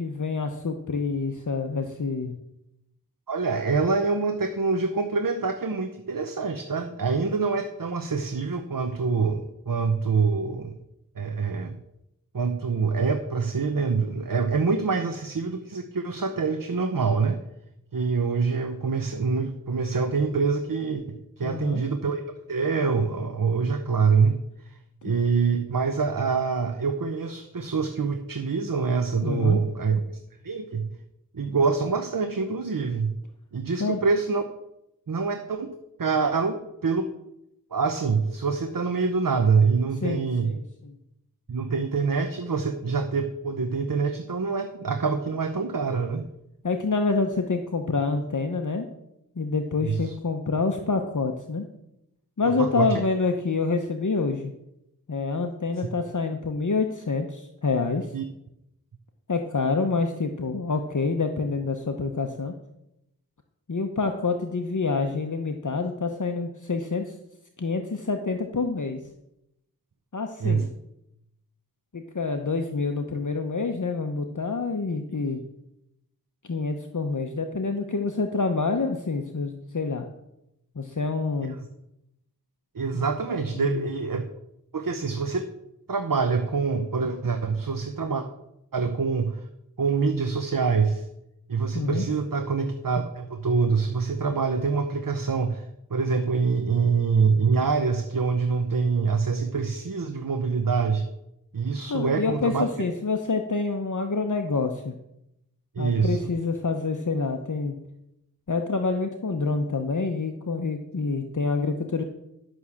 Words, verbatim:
que vem a suprir essa, esse... Olha, ela é uma tecnologia complementar que é muito interessante, tá? Ainda não é tão acessível quanto, quanto, é, é, quanto é para ser, né? É, é muito mais acessível do que, que o satélite normal, né? Que hoje é comerci muito comercial, tem empresa que, que é Aham. atendida pela Embratel, hoje é Claro, né? E, mas a, a- eu conheço pessoas que utilizam essa do Aham. a- Starlink e gostam bastante, inclusive. E diz que o Não, preço não, não é tão caro pelo, assim, se você está no meio do nada e não sim, tem, sim, sim. não tem internet, você já ter, poder ter internet, então não é, acaba que não é tão caro, né? É que na verdade você tem que comprar a antena, né? E depois tem que Isso. comprar os pacotes, né? É, o Mas eu tava pacote é vendo aqui, eu recebi hoje. É, a antena tá saindo por mil e oitocentos reais. e É caro, mas tipo, ok, dependendo da sua aplicação. E o pacote de viagem ilimitado tá saindo seiscentos, quinhentos e setenta por mês. Assim, fica dois mil no primeiro mês, né? Vamos botar e, e quinhentos por mês. Dependendo do que você trabalha, assim, se você- sei lá. Você é um. ex- exatamente. Deve- e é- porque assim, se você trabalha com, por exemplo, se você trabalha com, com mídias sociais e você Uhum, precisa estar conectado o tempo todo, se você trabalha, tem uma aplicação, por exemplo, em, em, em áreas que onde não tem acesso e precisa de mobilidade, e isso Mano, é e eu como penso trabalho, assim, se você tem um agronegócio, aí isso. precisa fazer, sei lá, tem. Eu trabalho muito com drone também e, com, e, e tem agricultura.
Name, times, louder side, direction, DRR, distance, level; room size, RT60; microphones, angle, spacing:
voice 1, 0.0-2.3 21.4-21.8 25.0-25.1 29.2-29.6 33.8-34.0 40.0-41.0 46.6-48.9 49.4-51.7 52.4-54.5 55.1-58.1 59.3-62.5 63.7-67.1 67.6-69.0 70.1-70.7 71.9-75.4 76.5-80.1 80.8-81.6 82.9-83.1 83.5-83.9 91.7-92.0 101.9-104.9 105.8-107.8 108.5-112.0, left 4 dB, 60° left, 5 dB, 0.9 m, -27 dB
voice 2, 3.3-10.7 11.2-11.7 12.3-17.4 17.9-22.2 22.5-24.4 24.6-24.8 25.0-30.0 30.4-30.9 31.3-33.2 33.5-34.4 35.1-35.7 36.0-37.1 37.7-40.6 41.5-46.3 49.8-50.1 52.4-53.0 55.8-55.9 58.1-58.2 70.4-70.7 82.7-84.3 84.7-85.5 85.9-88.3 88.7-89.4 89.8-91.0 91.5-101.0 101.5-102.6 105.7-106.3, right 5 dB, 65° right, 7 dB, 0.8 m, -25 dB
11.5 x 6.2 x 7.1 m, 0.84 s
wide cardioid pair, 40°, 35 cm